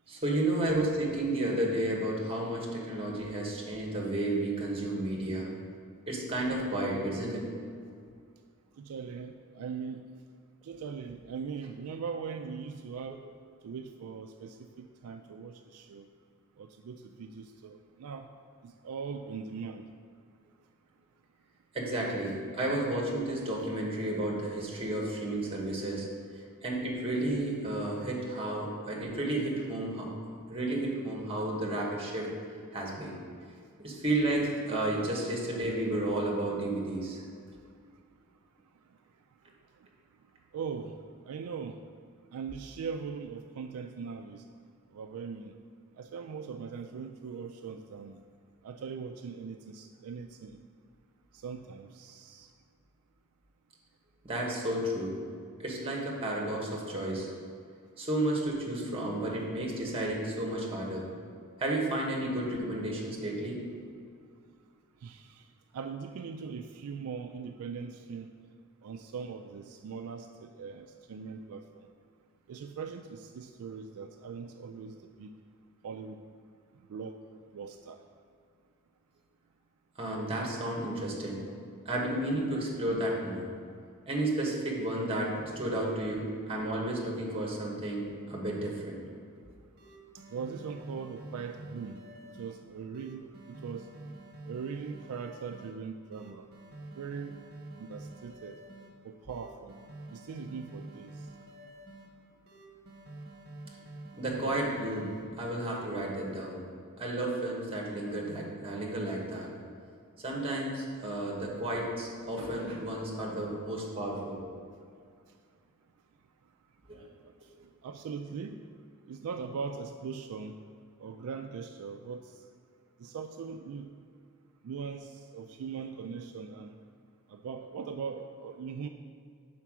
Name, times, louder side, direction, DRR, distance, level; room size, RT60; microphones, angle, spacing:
voice 1, 0.1-5.5 6.1-7.4 21.7-26.1 26.6-30.1 30.5-32.3 32.7-33.2 33.8-37.2 54.2-55.2 55.6-57.3 58.0-61.1 61.6-63.6 80.0-81.4 81.8-83.5 84.1-89.0 104.2-106.6 107.0-109.5 110.2-114.4 116.9-117.0, right 1 dB, 25° right, -2 dB, 1.3 m, -32 dB
voice 2, 8.8-10.0 10.6-13.2 13.6-16.1 16.6-18.3 18.6-19.8 40.5-40.9 41.2-41.8 42.3-44.5 44.9-45.5 46.0-48.2 48.6-50.6 51.3-52.5 65.0-65.4 65.7-68.3 68.8-71.9 72.5-75.3 75.8-76.2 76.9-77.2 77.5-78.0 90.1-93.9 94.5-96.5 97.0-97.4 97.8-98.6 99.0-99.7 100.1-101.3 117.2-117.3 117.8-118.6 119.1-120.5 121.0-122.3 123.0-123.9 124.6-126.8 127.3-128.9, right 6 dB, 75° right, 6 dB, 0.3 m, -40 dB
sound 1, 89.3-89.4 89.8-92.5 92.9-95.7 96.1-98.9 99.3-102.1 102.5-105.2 105.6-106.1, right 1 dB, 50° right, 1.1 m, -48 dB
5.7 x 4.5 x 6.1 m, 2.2 s
head